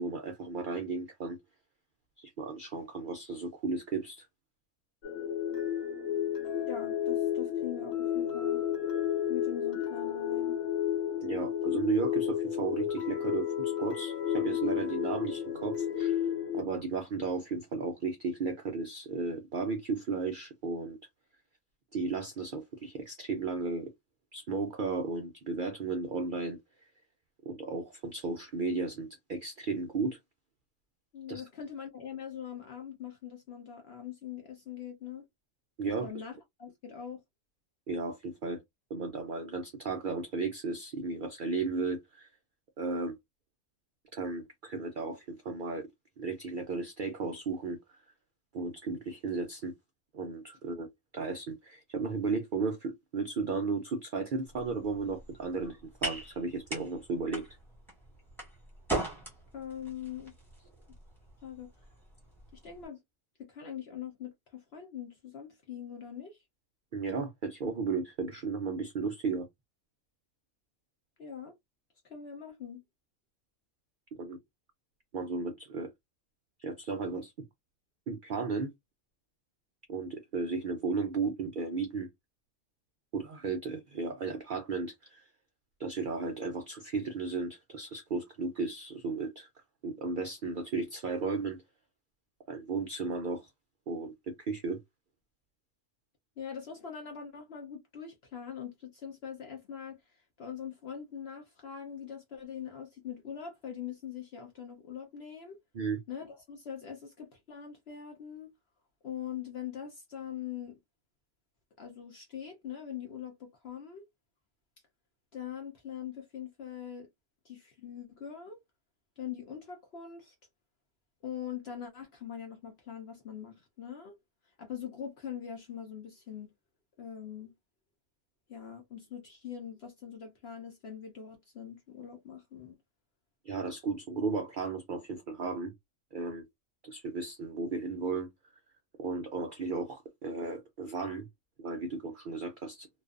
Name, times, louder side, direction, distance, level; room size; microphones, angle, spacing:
voice 1, 0.0-1.4 2.2-4.3 11.2-16.2 16.5-21.0 21.9-23.9 24.3-26.6 27.4-30.2 31.3-31.4 35.8-36.1 37.9-38.6 38.9-42.3 42.8-43.2 44.1-45.9 46.2-48.0 48.5-49.7 50.1-50.9 51.1-57.5 66.9-69.5 74.2-74.4 75.1-75.9 76.6-77.3 78.1-78.7 79.9-82.1 83.1-85.3 85.8-89.5 89.8-91.6 92.5-93.5 93.9-94.8 105.7-106.0 133.5-135.7 136.1-136.4 136.8-138.3 139.0-141.3 141.6-142.9, right 4 dB, 70° right, 0.4 m, -34 dB
sound 1, 5.0-16.6, left 10 dB, 85° left, 1.3 m, -32 dB
voice 2, 6.7-8.6 9.3-10.6 31.1-35.3 35.8-37.2 59.5-60.3 61.4-61.7 62.5-63.0 63.4-66.4 71.2-71.5 72.1-72.8 96.4-100.0 100.4-105.6 106.1-108.5 109.0-110.8 111.8-114.0 115.3-117.1 117.4-118.6 119.2-120.3 121.2-124.1 124.6-126.5 127.0-127.5 128.5-132.8, left 8 dB, 60° left, 0.8 m, -42 dB
sound 2, 54.5-62.9, right 2 dB, ahead, 1.1 m, -41 dB
2.5 x 2.3 x 2.4 m
omnidirectional pair, 1.4 m